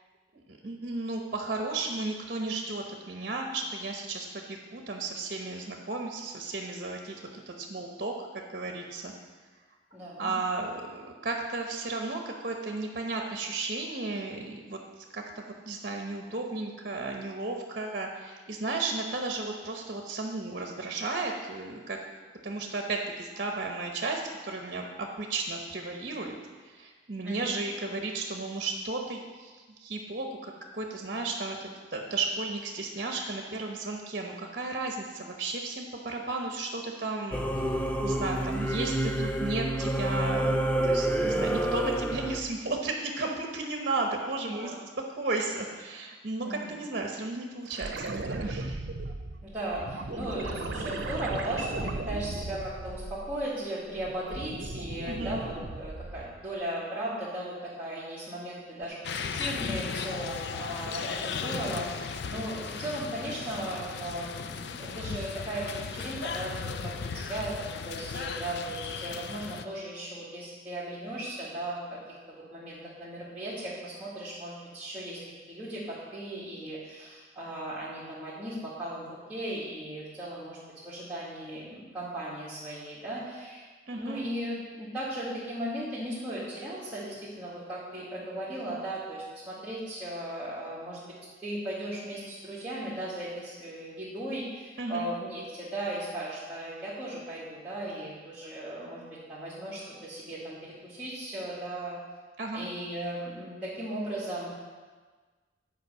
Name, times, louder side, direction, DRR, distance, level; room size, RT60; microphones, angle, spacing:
voice 1, 0.3-8.1 8.5-9.1 10.2-14.8 15.1-22.0 22.4-26.3 26.7-44.7 45.1-48.8 55.1-55.4 83.9-84.3 94.8-95.1 102.4-102.7, right 3 dB, 50° right, 1 dB, 0.9 m, -34 dB
voice 2, 9.9-10.3 27.2-27.5 44.5-44.7 46.4-46.7 49.4-66.5 66.8-67.5 67.8-72.0 72.3-75.2 75.5-80.6 80.8-83.6 83.9-91.0 91.4-99.0 99.3-101.9 102.5-104.5, right 1 dB, 10° right, -11 dB, 2.0 m, -37 dB
Singing / Musical instrument, 37.3-42.4, right 1 dB, 5° left, 0.5 m, -28 dB
sound 1, 47.7-53.5 53.9-56.4 58.8-58.9, right 2 dB, 70° right, 0.7 m, -37 dB
sound 2, 59.0-69.6, left 6 dB, 60° left, 0.4 m, -36 dB
9.7 x 5.1 x 6.8 m, 1.4 s
head